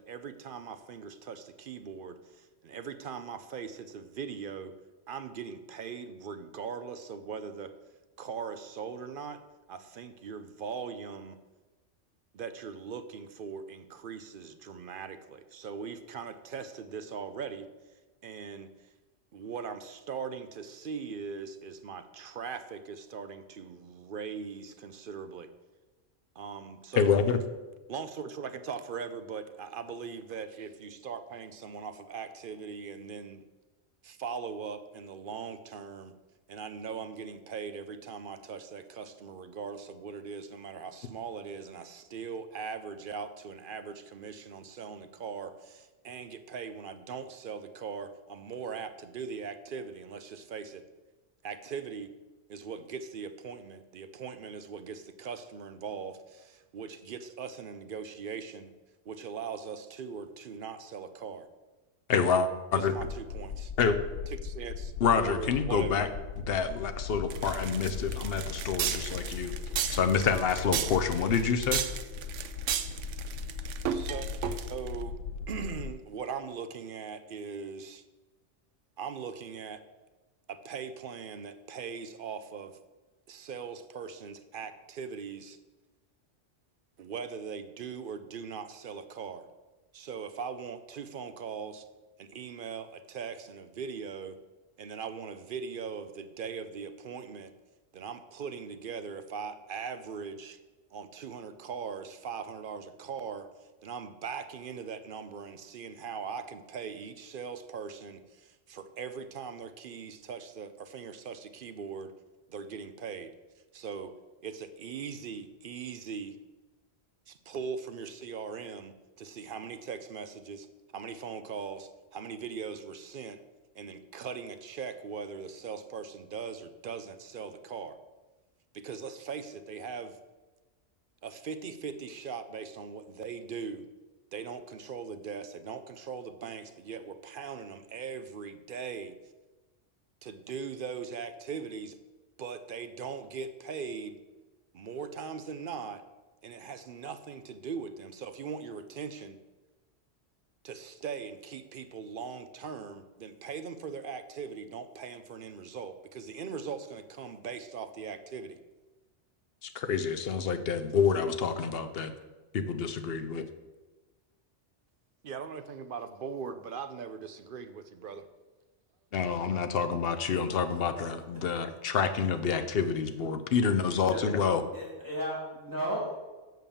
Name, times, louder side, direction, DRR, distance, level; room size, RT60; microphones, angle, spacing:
voice 1, 0.0-4.8 5.1-7.7 8.2-9.4 9.7-11.4 12.3-17.7 18.2-18.7 19.3-25.5 26.4-27.1 27.9-33.4 34.0-36.2 36.5-50.8 51.4-52.1 52.5-58.7 59.1-61.5 62.2-62.3 62.7-63.7 64.3-66.0 73.9-74.3 74.7-75.2 75.5-78.0 79.0-79.8 80.5-82.8 83.3-85.6 87.0-89.5 89.9-91.9 92.2-94.4 94.8-97.5 97.9-100.6 100.9-103.5 103.8-112.1 112.5-113.3 113.7-114.1 114.4-116.4 117.3-120.7 120.9-123.4 123.7-128.0 128.7-130.2 131.2-133.9 134.3-139.2 140.2-142.0 142.4-144.2 144.7-146.0 146.4-149.4 150.6-158.6 165.2-168.2 169.5-169.6, right 6 dB, 55° right, 10 dB, 0.7 m, -40 dB
voice 2, 27.0-27.4 62.1-62.9 63.8-64.0 65.0-66.1 66.5-69.5 69.9-71.8 159.6-162.1 162.5-163.4 169.1-174.6, left 6 dB, 60° left, 9 dB, 0.9 m, -27 dB
sound 1, 63.0-75.9, left 6 dB, 85° left, 0.9 m, -38 dB
sound 2, 67.3-75.0, right 9 dB, 80° right, 0.9 m, -34 dB
voice 3, 174.7-176.1, right 1 dB, 15° right, -6 dB, 3.0 m, -34 dB
7.6 x 5.3 x 6.9 m, 1.2 s
omnidirectional pair, 1.2 m